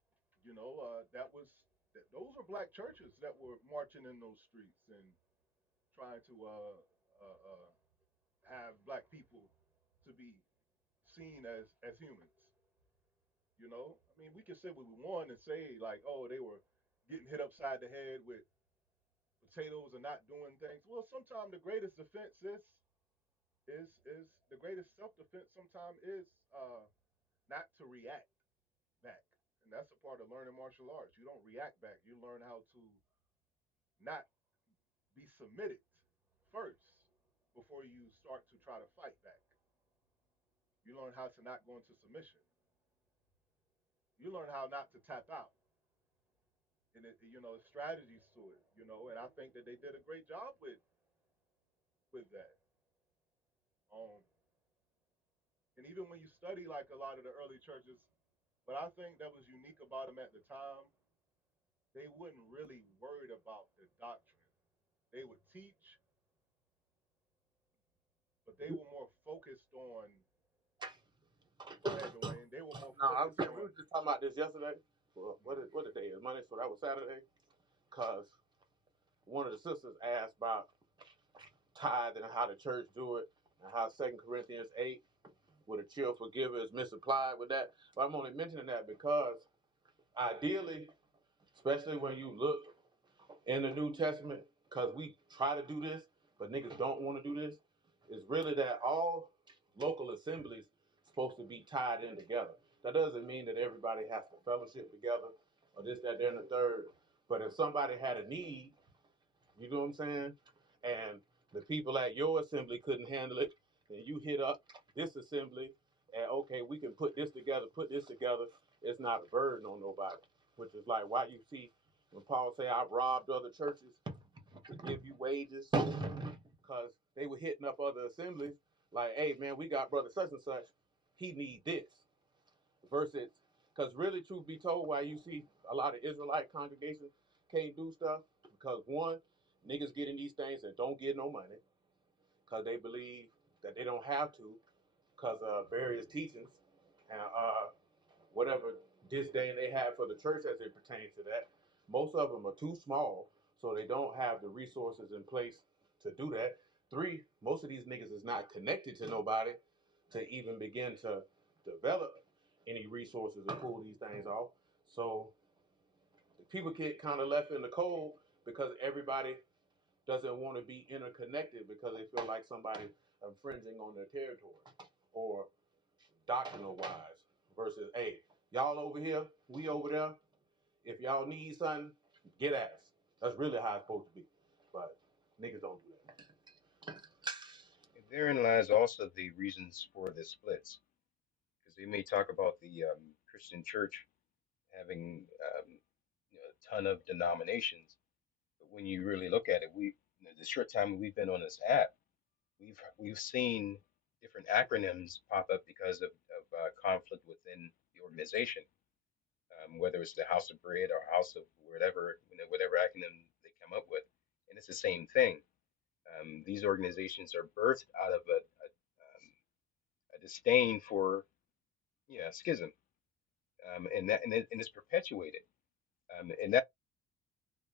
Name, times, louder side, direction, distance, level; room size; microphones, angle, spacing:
voice 1, 0.4-1.6 1.9-5.1 5.9-6.9 7.1-7.7 8.4-9.5 10.0-10.4 11.0-12.5 13.6-16.6 17.1-18.4 19.5-22.8 23.7-26.2 26.5-26.9 27.5-28.2 29.0-29.2 29.6-33.0 34.0-34.2 35.1-35.8 36.5-37.0 37.5-39.4 40.8-42.4 44.2-45.5 46.9-50.8 52.1-52.5 53.9-54.2 55.8-58.0 58.7-60.9 61.9-64.2 65.1-66.0 68.5-70.2 71.8-73.2 73.5-73.6 75.4-75.7, right 2 dB, 10° right, 1.4 m, -49 dB
voice 2, 71.6-72.3 72.7-74.8 75.2-77.2 77.9-78.2 79.3-80.6 81.0-81.5 81.7-83.3 83.6-85.0 85.7-87.7 88.0-89.4 90.1-90.9 91.6-92.7 93.3-94.5 94.7-96.0 96.4-97.6 98.1-99.3 99.8-100.6 101.2-102.6 102.8-105.3 105.7-106.9 107.3-108.7 109.6-110.3 110.8-111.2 111.5-113.5 113.9-115.7 116.1-118.5 118.8-120.2 120.6-121.7 122.1-124.2 124.5-126.4 126.7-126.9 127.2-128.5 128.9-130.6 131.2-131.9 132.9-133.3 133.8-137.1 137.5-138.2 138.6-139.2 139.6-141.6 142.5-143.3 143.6-144.6 145.2-146.5 147.1-147.7 148.3-148.8 149.1-151.5 151.9-153.3 153.6-155.6 156.0-156.6 156.9-159.6 160.1-161.2 161.7-162.2 162.7-164.5 164.9-165.3 166.5-168.2 168.5-169.4 170.1-172.9 173.2-174.9 175.1-175.5 176.3-177.1 177.6-178.2 178.5-180.2 180.8-181.9 182.4-182.8 183.2-184.2 184.7-184.9 185.4-186.3 186.8-187.7, right 3 dB, 25° right, 1.2 m, -38 dB
voice 3, 188.1-190.8 191.8-193.1 193.4-194.0 194.7-195.8 196.3-197.8 198.7-199.9 200.2-201.9 202.6-203.8 204.3-207.0 207.5-207.7 208.0-208.6 209.5-213.2 213.6-214.0 214.5-215.4 216.1-218.4 219.0-219.1 220.2-221.2 222.1-222.7 223.6-225.3 226.1-226.6, left 10 dB, 55° left, 0.4 m, -35 dB
2.9 x 2.2 x 2.3 m
cardioid pair, 110°, 17 cm